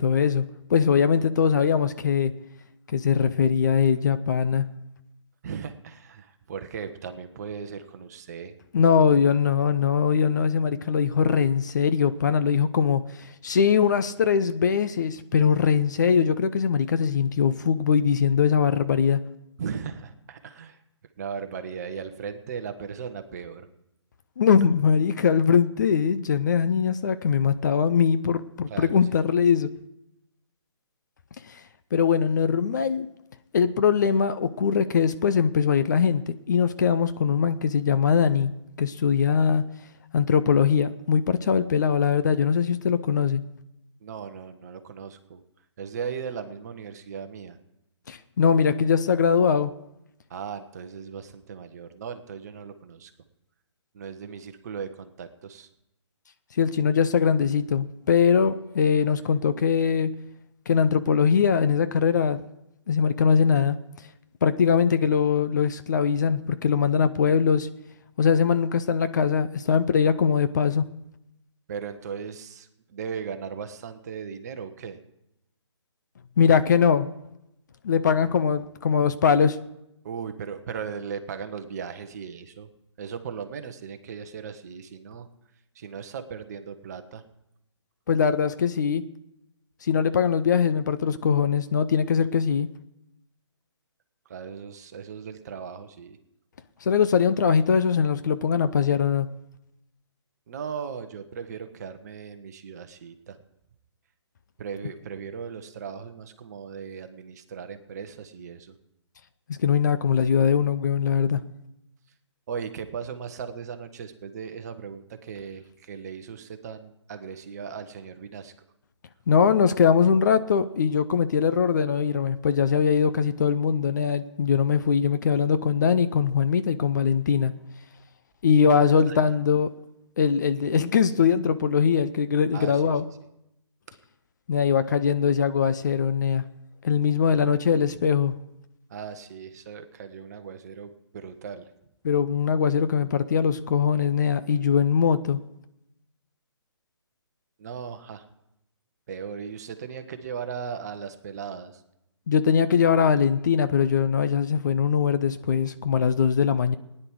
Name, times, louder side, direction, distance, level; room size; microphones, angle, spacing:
voice 1, 0.0-2.3 2.9-4.7 8.7-19.2 24.4-29.7 31.9-33.1 33.5-38.5 38.8-39.6 40.1-43.4 48.1-49.7 56.6-60.1 60.7-62.4 62.9-63.8 64.4-67.7 68.2-70.8 76.4-77.1 77.8-79.6 88.1-89.0 89.8-92.7 96.8-99.3 109.5-111.4 119.3-127.5 128.4-129.7 130.2-133.0 134.5-136.5 136.8-138.4 142.0-145.4 152.3-156.8, left 7 dB, 40° left, 0.6 m, -21 dB
voice 2, 5.4-8.5 19.6-20.8 21.2-23.7 28.7-29.2 44.0-45.4 45.8-47.6 50.3-53.1 53.9-55.7 71.7-75.0 80.0-82.7 83.0-85.3 85.7-87.2 94.2-96.2 100.5-103.4 104.6-108.8 112.5-118.5 128.7-129.3 132.5-133.0 138.9-141.7 147.6-148.3 149.1-151.8, right 6 dB, 35° right, 1.2 m, -37 dB
19.5 x 10.0 x 4.8 m
figure-of-eight pair, 140°, 15 cm